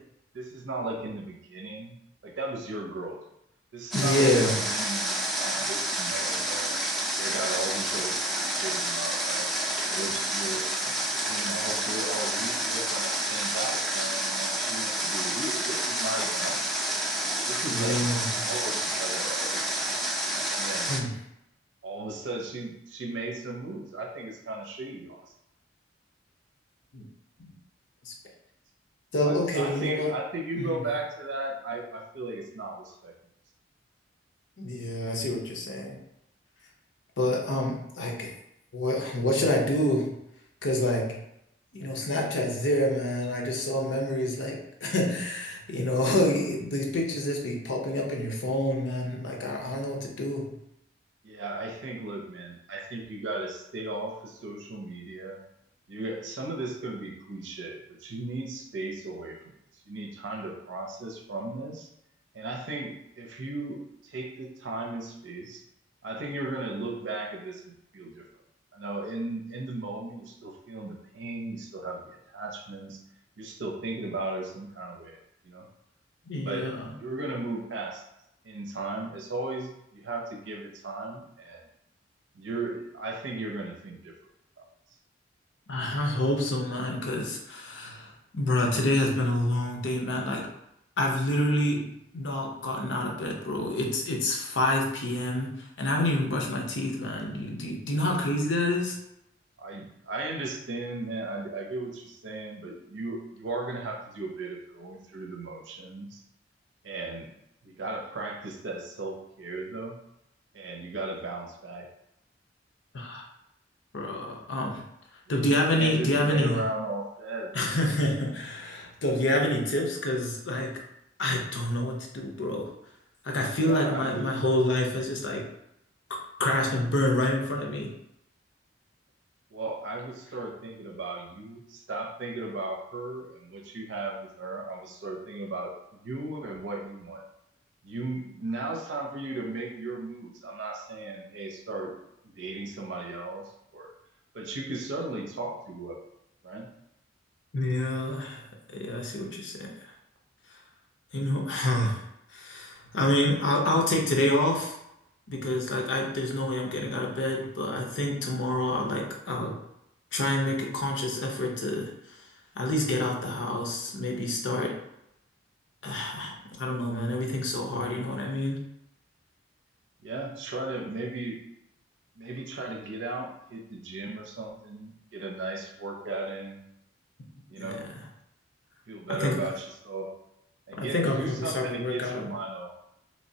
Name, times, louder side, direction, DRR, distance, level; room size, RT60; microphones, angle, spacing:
voice 1, 0.3-3.2 3.7-6.8 7.2-9.5 9.8-10.7 11.1-16.9 17.5-18.1 18.3-19.6 20.5-21.0 21.8-25.2 29.2-33.1 51.2-55.4 55.9-59.6 59.9-61.9 62.3-65.6 66.0-68.2 68.7-73.0 73.4-75.2 75.4-75.7 76.3-76.7 77.0-78.0 78.4-81.7 82.3-84.1 84.6-84.7 99.6-106.2 106.8-107.3 107.6-110.0 110.5-111.9 115.3-115.5 115.8-117.5 123.5-124.3 129.5-137.2 137.8-141.9 142.2-143.9 144.3-146.0 146.4-146.7 170.0-171.4 172.2-176.6 177.5-177.8 178.9-180.1 180.7-182.7, right 2 dB, 85° right, 1 dB, 0.6 m, -36 dB
voice 2, 3.9-4.6 17.7-18.3 20.8-21.2 26.9-27.0 27.4-27.5 28.0-28.1 29.1-30.1 30.5-30.8 34.6-36.0 37.2-38.3 38.7-40.1 40.6-41.2 41.7-50.5 76.3-76.9 85.7-90.5 91.0-99.0 112.9-113.2 113.9-114.8 115.3-116.6 117.5-120.8 121.2-122.7 123.2-125.4 126.1-127.9 147.5-148.4 148.7-149.7 151.1-152.0 152.3-154.8 155.3-159.6 160.1-162.3 162.5-164.7 165.8-168.6 177.6-178.0 179.2-179.4 180.7-182.2, left 1 dB, 90° left, 1 dB, 0.7 m, -28 dB
Water, 3.9-21.0, right 1 dB, ahead, 0.4 m, -29 dB
3.3 x 3.1 x 2.7 m, 0.80 s
head